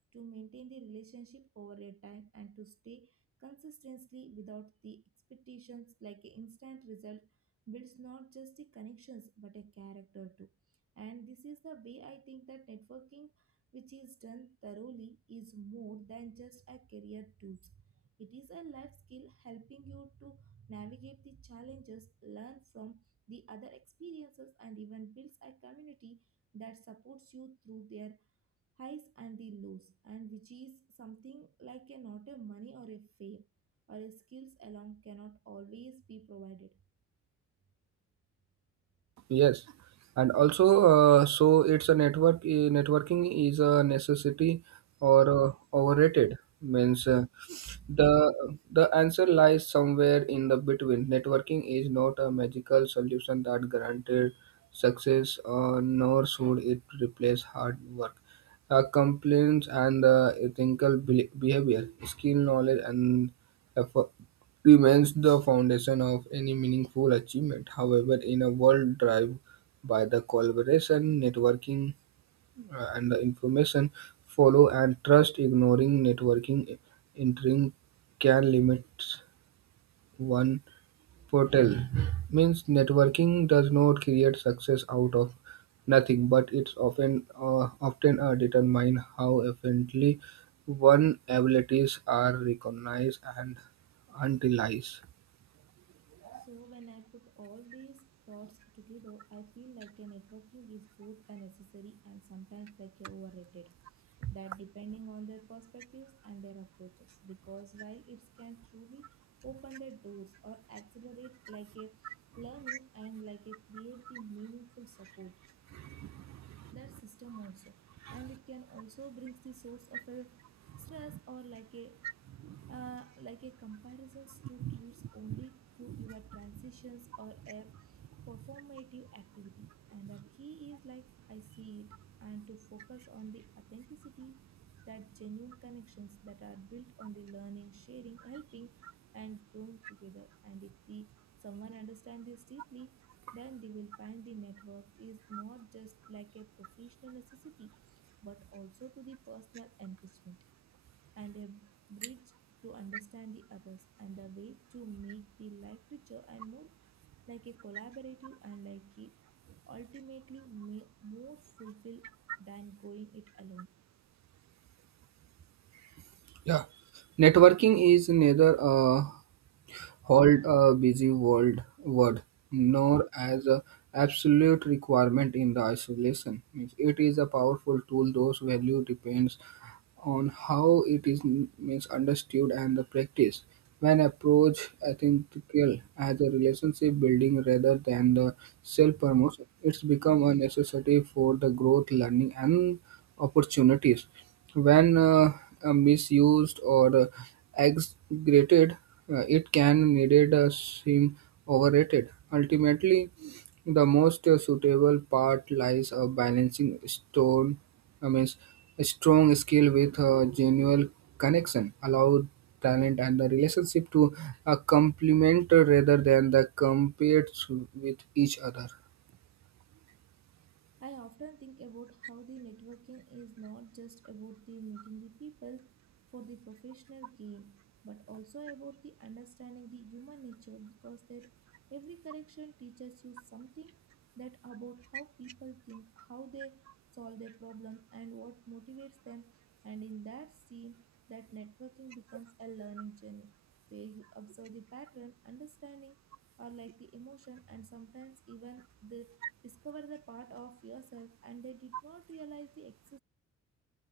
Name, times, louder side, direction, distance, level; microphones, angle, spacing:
voice 1, 0.1-5.0 5.3-7.3 7.7-10.5 11.0-17.7 18.2-26.3 26.5-28.2 28.8-33.5 33.9-36.8 45.0-45.1 47.7-48.0 96.3-115.4 116.4-117.8 118.1-120.4 120.8-122.1 122.7-134.4 134.9-141.1 141.4-143.0 143.3-150.4 151.2-152.3 152.6-156.7 157.3-159.2 159.7-162.1 162.4-163.7 169.6-170.1 185.8-185.9 188.9-189.0 220.8-225.7 226.1-231.4 231.7-233.8 234.2-236.7 236.9-243.3 243.7-246.0 246.4-253.0, right 7 dB, 45° right, 2.8 m, -48 dB
voice 2, 39.3-39.6 40.2-44.6 45.0-46.4 46.6-54.3 54.7-58.1 58.7-63.3 63.8-64.1 64.6-69.4 69.8-71.9 72.6-74.1 74.4-76.8 77.2-77.7 78.2-79.2 80.2-80.6 81.3-85.6 85.9-90.3 90.7-93.5 94.1-95.0 96.2-96.4 112.7-112.8 116.0-116.1 118.0-118.1 122.4-122.5 124.6-124.8 145.3-145.4 166.5-166.7 167.2-169.2 169.7-172.2 172.5-173.6 173.9-179.8 180.0-183.4 183.8-185.3 185.5-188.3 188.7-189.4 189.6-192.8 193.2-194.0 194.5-198.8 199.1-201.2 201.5-207.6 208.0-208.3 208.8-210.9 211.2-212.3 212.6-218.7, right 13 dB, 65° right, 0.8 m, -25 dB
cardioid pair, 90°, 30 cm